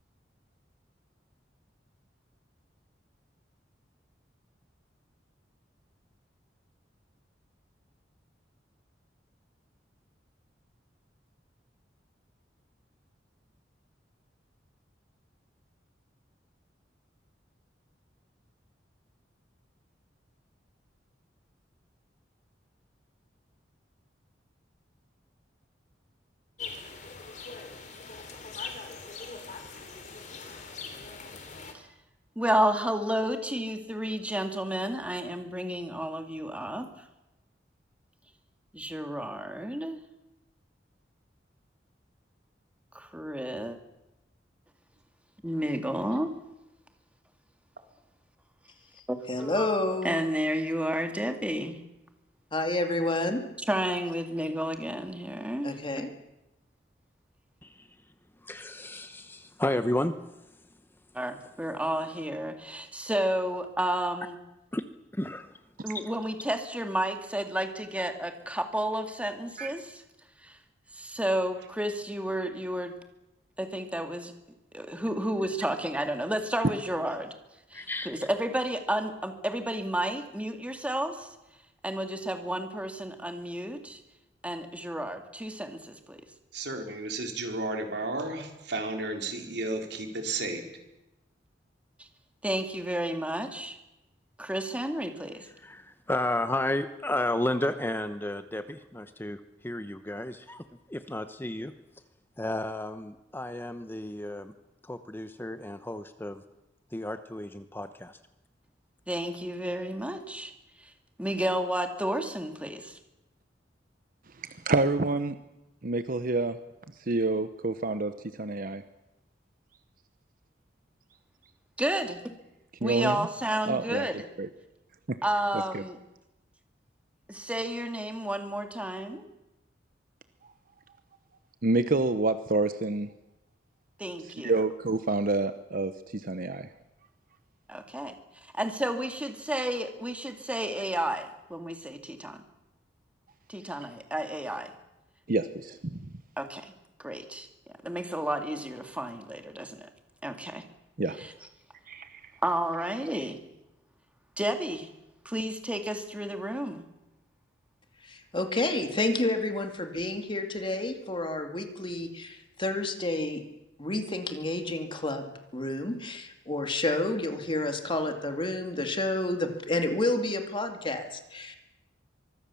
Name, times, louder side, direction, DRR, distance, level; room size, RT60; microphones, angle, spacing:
sound 1, 26.6-31.7, left 4 dB, 45° left, 3.6 m, -42 dB
voice 1, 32.4-36.9 38.7-40.0 42.9-43.8 45.4-46.4 49.1-49.7 50.0-51.8 53.7-55.7 61.1-64.4 65.8-70.0 70.4-70.6 70.9-72.9 73.6-74.3 74.7-77.3 77.7-81.3 81.8-84.0 84.4-86.2 92.0-92.1 92.4-93.8 94.4-95.5 109.1-110.5 110.8-110.9 111.2-113.0 121.8-122.3 122.8-124.3 125.2-126.0 127.3-129.2 134.0-134.6 137.7-138.1 138.4-142.4 143.5-144.7 146.4-146.7 147.0-147.5 147.8-149.9 150.2-150.6 151.2-151.3 152.4-153.4 154.4-154.9 155.3-156.8, right 1 dB, 10° right, 6 dB, 2.2 m, -31 dB
voice 2, 49.3-50.2 52.5-53.4 55.6-56.1 158.0-163.4 163.8-171.6, left 2 dB, 30° left, 6 dB, 2.4 m, -30 dB
voice 3, 58.4-60.1 64.7-64.8 65.1-65.5 65.9-66.0 77.7-78.1 95.6-100.6 100.9-101.7 102.4-104.5 104.8-106.4 106.9-108.2, left 1 dB, 10° left, 10 dB, 0.9 m, -32 dB
voice 4, 86.5-90.8, right 2 dB, 65° right, 4 dB, 4.0 m, -33 dB
voice 5, 114.4-115.4 115.8-116.6 117.1-118.1 118.4-118.8 122.8-123.2 123.7-124.1 124.4-124.5 125.1-125.2 125.7-125.8 131.6-133.1 134.2-136.7 145.3-146.0 151.0-151.2 151.9-152.3, right 3 dB, 50° right, 11 dB, 1.0 m, -28 dB
24.0 x 22.5 x 7.1 m, 0.95 s
head